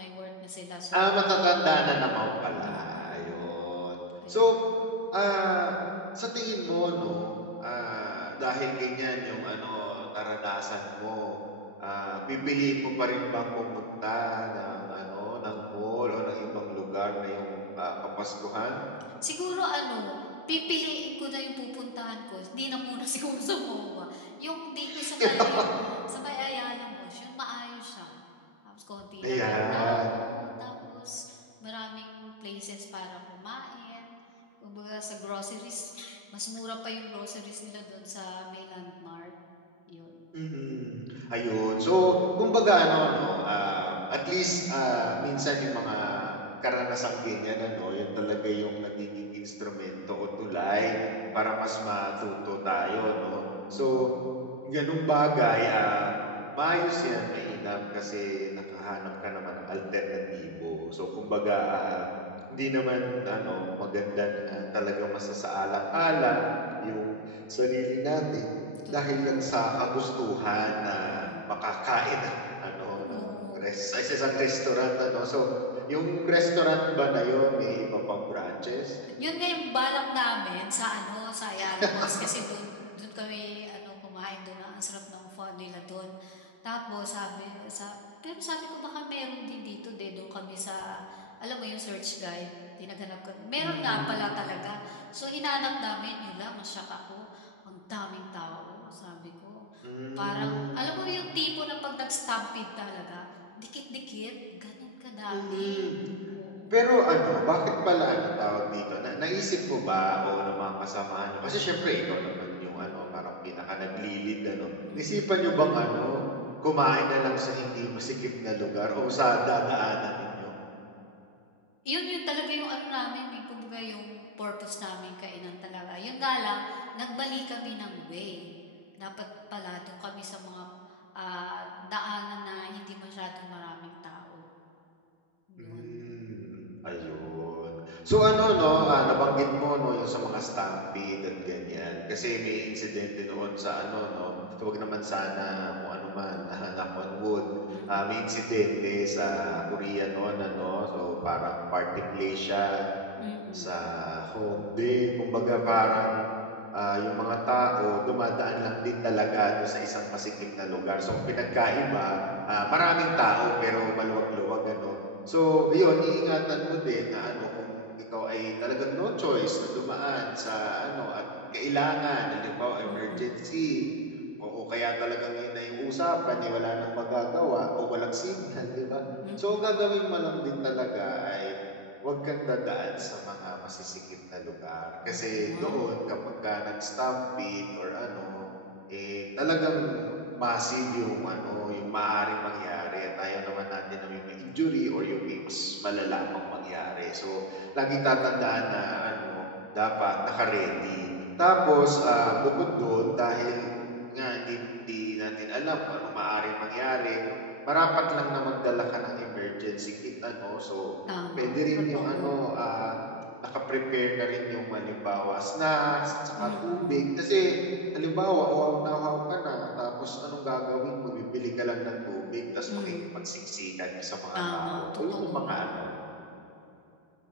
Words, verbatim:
May work na sila Ah, so matatanda na naman pala, ayun. So, ah, sa tingin mo 'no, ah, dahil ganyan yung ano, naranasan mo, ah, pipiliin mo pa rin bang pumunta ng ano, ng mall o ng ibang lugar ngayong, ah, Kapaskuhan? Siguro ano, pipiliin ko na yung pupuntahan ko, hindi na muna siguro sa MOA. Yung dito sa may sa may Ayala Malls, yung maayos siya. Tapos konti lang yung Ayan. tao, tapos maraming places para kumain. Kumbaga sa groceries, mas mura pa yung groceries nila dun sa may Landmark, yun. Mhm, ayun. So, kumbaga ano 'no, um, at least, ah, minsan yung mga karanasang ganyan ano, yun talaga yung nagiging instrumento o tulay para mas matuto tayo 'no. So, gano'ng bagay, um, maayos 'yan, mainam kasi nakahanap ka naman ng alternatibo. So, kumbaga, ah, hindi naman ano, maganda na talagang masasaalang-alang yung sarili natin dahil lang Totoo. sa kagustuhan na makakain ng ano, ng Oo. res ay sa isang restaurant ano. So, yung restaurant ba na yun may iba pang branches? Yun nga yung balak namin sa ano, sa Ayala Malls kasi dun dun kami ano, kumain dun, ang sarap ng pho nila dun. Tapos sabi sa pero sabi ko baka meron din dito, 'di dun kami sa alam mo yung search guide, 'di naghanap kami, meron nga Mm. pala talaga. So hinanap namin, yun lang na-shock ako, ang daming tao, sabi ko. Parang Hmm. alam mo yung tipo na 'pag nag-stampede talaga, dikit-dikit, gano'n kadami, Mm. oo. Pero ano, bakit pala ano, tawag dito, na naisip mo ba o ng mga kasamahan niyo kasi siyempre ikaw naman yung ano, parang pinaka nagli-lead ano. Mm. Naisipan niyo bang ano, kumain na lang sa hindi masikip na lugar o sa dadaanan ninyo? Yun yun talaga yung ano namin, eh, kumbaga yung purpose namin kainan talaga. Yun nga lang, nagmali kami ng way. Dapat pala dun kami sa mga, ah, daanan na hindi masyadong maraming tao. Yun. Hmm, ayun. So ano 'no, ah, nabanggit mo 'no, yung sa mga stampede at ganyan. Kasi may insidente noon sa ano 'no, so wag naman sana kung ano man, knock on wood. Ah, may Mm. insidente sa Korea noon ano, so parang party place siya sa Mm. Hongdae. Kumbaga parang, ah, yung mga tao dumadaan lang din talaga dun sa isang masikip na lugar. So ang pinagkaiba, ah, maraming tao pero maluwag-luwag ano. So iyon, iingatan mo din na ano, kung ikaw ay talagang no choice na dumaan sa ano at kailangan, halimbawa Mm. emergency o o kaya talagang yun na yung usapan, eh, wala ng magagawa o walang signal, 'di ba? So ang Mm. gagawin mo lang din talaga ay wag kang dadaan sa mga masisikip na lugar. Oo Kasi nga. doon kapagka nag-stampede or ano, eh, talagang massive yung ano, yung maaaring mangyari at ayaw naman natin na may ma-injury or yung may mas malala pang mangyari. So, laging tatandaan na ano, dapat naka-ready. Tapos, ah, bukod dun dahil nga hindi hindi natin alam kung anong maaaring mangyari, marapat lang na magdala ka ng emergency kit ano. So, Tama, puwede rin yung totoo. ano, ah, naka-prepare na rin yung halimbawa snacks at saka tubig. Mm. Kasi halimbawa, uhaw na uhaw ka na tapos anong gagawin mo, bibili ka lang ng tubig ta's Mm. makikipagsiksikan ka sa mga Tama, tao. So, yun yung mga totoo. ano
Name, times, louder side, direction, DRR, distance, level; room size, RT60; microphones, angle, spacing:
voice 1, 0.0-1.1 2.6-3.5 4.2-4.5 19.2-25.7 26.1-28.2 28.6-34.1 34.6-39.3 39.9-40.3 53.7-54.3 68.9-69.5 70.9-71.5 73.0-73.6 79.2-88.0 88.2-92.5 92.8-103.3 103.6-105.9 106.3-106.7 112.8-113.2 114.8-115.2 121.9-128.5 129.0-129.3 129.5-130.7 131.1-134.5 135.5-136.2 141.7-142.2 146.0-146.5 147.6-148.0 153.2-153.7 155.6-155.9 172.8-173.3 179.2-179.6 185.0-185.9 211.1-212.4 216.4-217.1 222.7-223.1 224.3-225.6, left 3 dB, 60° left, 2 dB, 2.4 m, -36 dB
voice 2, 0.9-4.0 4.3-4.6 5.1-5.8 6.1-7.3 7.6-11.4 11.8-18.8 24.8-25.6 29.2-30.1 40.3-51.0 51.3-53.4 53.7-54.1 54.6-56.1 56.5-62.1 62.5-66.5 66.8-68.5 68.9-75.5 75.9-79.0 81.6-81.9 93.6-94.1 99.8-100.8 105.3-105.9 106.7-114.7 114.9-116.2 116.6-120.5 135.6-144.3 144.6-152.9 153.5-156.3 156.7-160.3 160.6-162.2 162.5-164.9 165.3-171.2 171.5-173.8 174.4-179.0 179.4-181.5 182.0-184.0 184.3-186.2 186.4-188.5 188.9-199.4 199.7-201.1 201.4-203.7 204.1-207.2 207.7-209.9 210.2-210.9 211.4-212.9 213.4-217.5 217.9-222.7 223.2-225.9, right 1 dB, 30° right, -1 dB, 3.1 m, -29 dB
23.5 x 19.5 x 6.1 m, 2.7 s
omnidirectional pair, 2.3 m